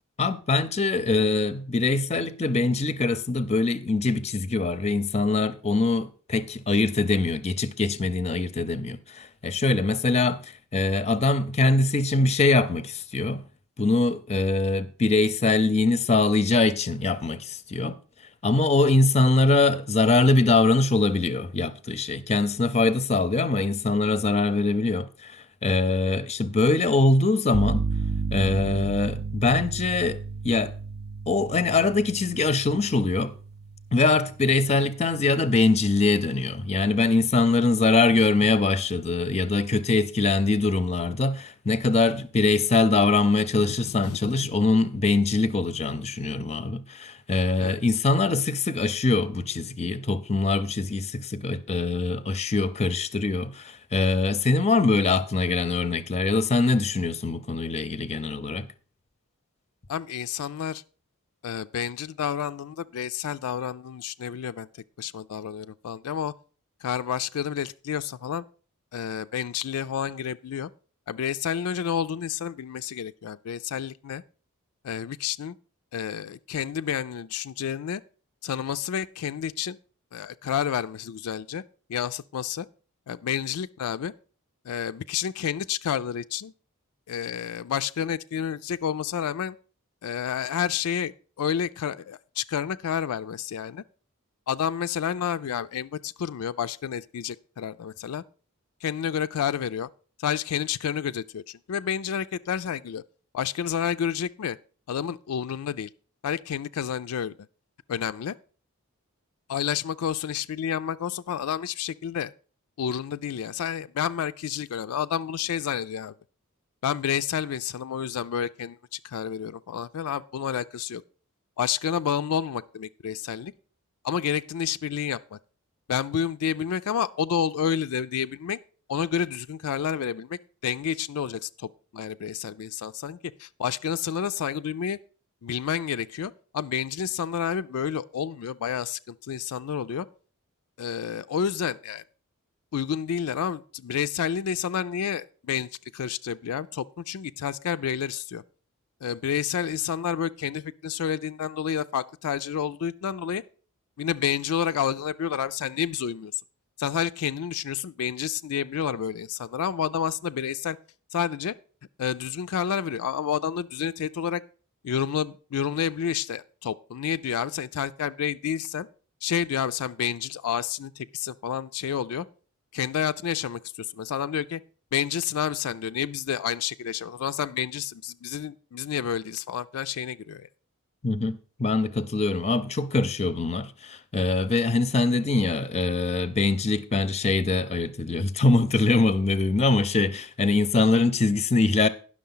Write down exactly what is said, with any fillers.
Abi bence e, bireysellikle bencillik arasında böyle ince bir çizgi var ve insanlar onu pek ayırt edemiyor. Geçip geçmediğini ayırt edemiyor. E şöyle mesela e, adam kendisi için bir şey yapmak istiyor. Bunu e, bireyselliğini sağlayacağı için yapmak istiyor. Ama o insanlara zararlı bir davranış olabiliyor yaptığı şey. Kendisine fayda sağlıyor ama insanlara zarar verebiliyor. E, işte böyle olduğu zaman ee, bence ya o hani aradaki çizgi aşılmış oluyor ve artık bireysellikten ziyade bencilliğe dönüyor. Yani ben insanların zarar görmeye başladığı ya da kötü etkilendiği durumlarda ne kadar bireysel davranmaya çalışırsan çalış onun bencillik olacağını düşünüyorum abi. Ee, insanlar da sık sık aşıyor bu çizgiyi. Toplumlar bu çizgiyi sık sık e, aşıyor, karıştırıyor. Ee, senin var mı böyle aklına gelen örnekler ya da sen ne düşünüyorsun bu konuyla ilgili genel olarak? Abi insanlar e, bencil davrandığında bireysel davrandığını düşünebiliyor. Ben tek başıma davranıyorum falan diye ama o karar başkalarını bile etkiliyorsa falan e, bencilliğe falan girebiliyor. Ya bireyselliğin önce ne olduğunu insanın bilmesi gerekiyor. Yani bireysellik ne? E, bir kişinin e, kendi beğendiğini, düşüncelerini tanıması ve kendi için e, karar vermesi güzelce, yansıtması. Yani bencillik ne abi? E, bir kişinin kendi çıkarları için e, başkalarını etkileyecek olmasına rağmen e, her şeye öyle kar- çıkarına karar vermesi yani. Adam mesela ne yapıyor abi? Empati kurmuyor. Başkalarını etkileyecek bir kararda mesela. Kendine göre karar veriyor. Sadece kendi çıkarını gözetiyor çünkü. Ve bencil hareketler sergiliyor. Başkalarının zarar görecek mi? Adamın umrunda değil. Sadece kendi kazancı öyle. Önemli. Paylaşmak olsun, işbirliği yapmak olsun falan adam hiçbir şekilde uğrunda değil yani. Sadece ben merkezcilik önemli. Adam bunu şey zannediyor abi. Ben bireysel bir insanım o yüzden böyle kendim için karar veriyorum falan filan. Abi bunun alakası yok. Başkalarına bağımlı olmamak demek bireysellik. Ama gerektiğinde işbirliği yapmak. Ben buyum diyebilmek ama o da ol, öyle de diyebilmek. Ona göre düzgün kararlar verebilmek. Denge içinde olacaksın toplumda yani bireysel bir insan sanki. Başkalarının sırlarına saygı duymayı bilmen gerekiyor. Ama bencil insanlar abi böyle olmuyor. Bayağı sıkıntılı insanlar oluyor. Ee, o yüzden yani uygun değiller ama bireyselliği de insanlar niye bencillik karıştırabiliyor abi? Toplum çünkü itaatkar bireyler istiyor. Ee, bireysel insanlar böyle kendi fikrini söylediğinden dolayı ya da farklı tercihleri olduğundan dolayı yine bencil olarak algılanabiliyorlar abi. Sen niye bize uymuyorsun? Sen sadece kendini düşünüyorsun, bencilsin diyebiliyorlar böyle insanlara ama bu adam aslında bireysel sadece e, düzgün kararlar veriyor. Ama bu adamları düzeni tehdit olarak yorumla, yorumlayabiliyor işte toplum. Niye diyor abi sen itaatkar birey değilsen şey diyor abi sen bencil, asinin tekisin falan şey oluyor. Kendi hayatını yaşamak istiyorsun. Mesela adam diyor ki bencilsin abi sen diyor. Niye biz de aynı şekilde yaşamak? O zaman sen bencilsin. Biz, bizi, biz niye böyle değiliz falan filan şeyine giriyor yani. Hı hı. Ben de katılıyorum. Abi çok karışıyor bunlar. Ee, ve hani sen dedin ya e, bencillik bence şeyde ayırt ediliyor. Tam hatırlayamadım ne dediğini ama şey hani insanların çizgisini ihlal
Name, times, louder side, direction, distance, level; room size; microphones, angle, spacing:
voice 1, 0.2-13.4 13.8-18.0 18.4-27.9 28.3-30.2 30.4-30.7 31.3-33.3 33.9-58.7 181.0-191.9, left 3 dB, 30° left, 0.6 m, -23 dB
sound 1, 27.5-35.3, right 4 dB, 45° right, 0.4 m, -32 dB
voice 2, 43.6-44.5 47.6-47.8 59.9-60.8 61.4-64.7 65.0-66.3 66.8-68.4 68.9-70.7 71.1-74.2 74.8-75.6 75.9-78.0 78.4-79.8 80.1-81.6 81.9-82.7 83.1-84.1 84.7-86.5 87.1-89.6 90.0-91.1 91.4-93.8 94.5-98.2 98.8-99.9 100.2-103.0 103.3-104.6 104.9-105.9 106.2-107.4 107.9-108.4 109.5-112.3 112.8-116.1 116.8-121.0 121.6-123.5 124.0-125.4 125.9-128.6 128.9-135.0 135.4-140.1 140.8-142.0 142.7-148.4 149.0-153.4 154.0-156.4 156.8-160.8 161.1-161.5 162.0-164.4 164.8-168.9 169.2-172.3 172.7-174.6 174.9-180.5, left 8 dB, 85° left, 0.4 m, -29 dB
10.5 x 6.3 x 5.5 m
head